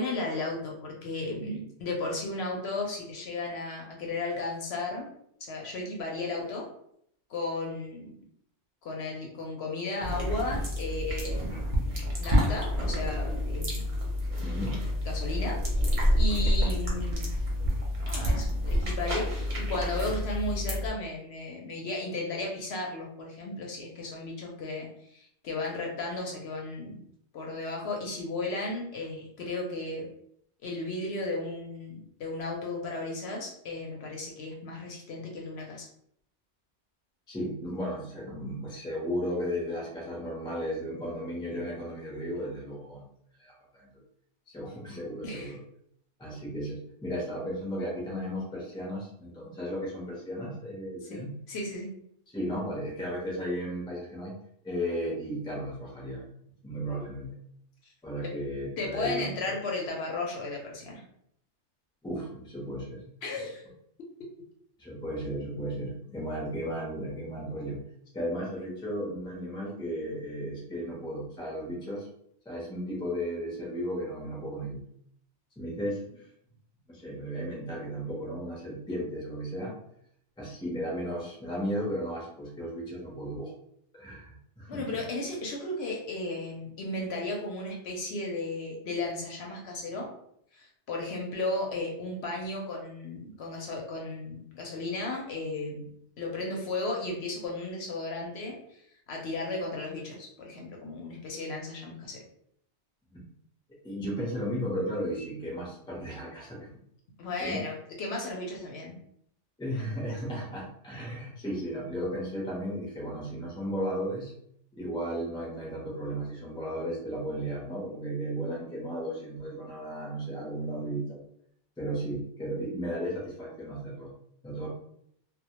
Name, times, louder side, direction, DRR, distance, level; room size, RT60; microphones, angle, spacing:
voice 1, 0.0-5.1 5.4-6.7 7.3-8.1 8.8-11.6 12.2-13.8 15.1-15.9 16.2-17.5 18.1-27.0 27.3-30.1 30.6-35.9 45.2-45.6 51.0-51.2 51.5-51.9 58.2-58.4 58.8-61.0 63.2-63.6 64.0-64.3 84.7-90.1 90.5-95.9 96.2-98.8 99.1-102.2 107.2-109.0, left 2 dB, 65° left, 0 dB, 0.8 m, -35 dB
sound 1, 10.0-20.9, equal, 50° right, 0.7 m, -28 dB
voice 2, 14.4-14.8 37.3-43.0 43.4-43.9 44.5-45.6 46.2-51.3 52.3-54.3 54.6-56.2 56.6-57.3 58.0-59.3 62.0-63.0 64.8-67.8 68.1-72.1 72.5-74.8 75.6-76.2 76.9-79.7 80.4-83.5 83.9-85.0 103.1-103.2 103.8-106.7 107.4-107.6 109.6-114.3 114.7-121.2 121.8-124.1 124.4-124.7, equal, 5° left, -3 dB, 0.4 m, -35 dB
2.1 x 2.1 x 2.8 m, 0.70 s
omnidirectional pair, 1.2 m